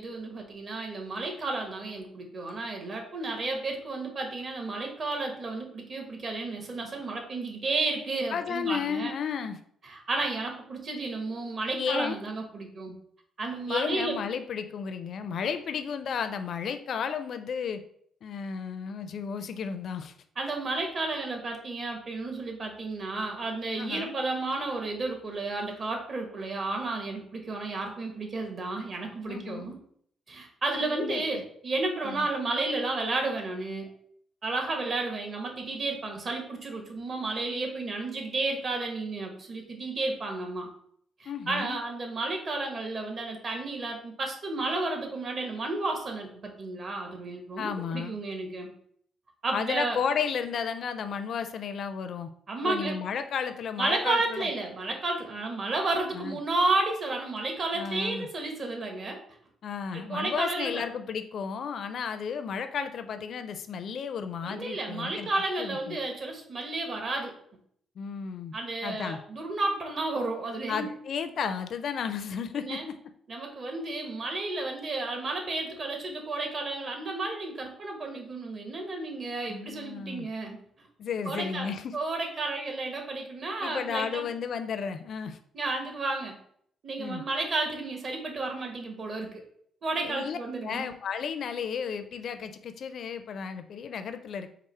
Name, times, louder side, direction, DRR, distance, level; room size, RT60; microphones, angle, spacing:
voice 1, 0.0-9.1 9.9-13.0 13.4-14.2 20.4-29.8 30.3-33.9 34.4-40.7 41.2-48.7 49.4-50.0 52.5-53.0 53.8-59.2 60.1-60.8 64.4-67.4 68.5-70.9 72.5-72.9 73.3-80.9 81.2-84.3 85.5-86.4 86.8-89.4 89.8-90.9, right 2 dB, 45° right, 2 dB, 1.1 m, -32 dB
voice 2, 8.3-9.6 11.7-12.2 13.7-17.8 18.2-20.1 23.8-24.2 29.3-29.7 30.8-31.4 32.0-32.3 41.3-41.8 47.6-48.2 49.5-52.3 52.6-54.5 56.1-56.4 57.7-58.3 59.6-65.3 65.6-66.0 68.0-68.5 68.8-69.2 70.7-73.0 79.5-80.3 81.0-81.9 83.6-85.4 87.0-87.2 90.0-94.5, left 6 dB, 60° left, 9 dB, 0.4 m, -33 dB
4.7 x 2.0 x 4.3 m, 0.65 s
cardioid pair, 90°, 0 cm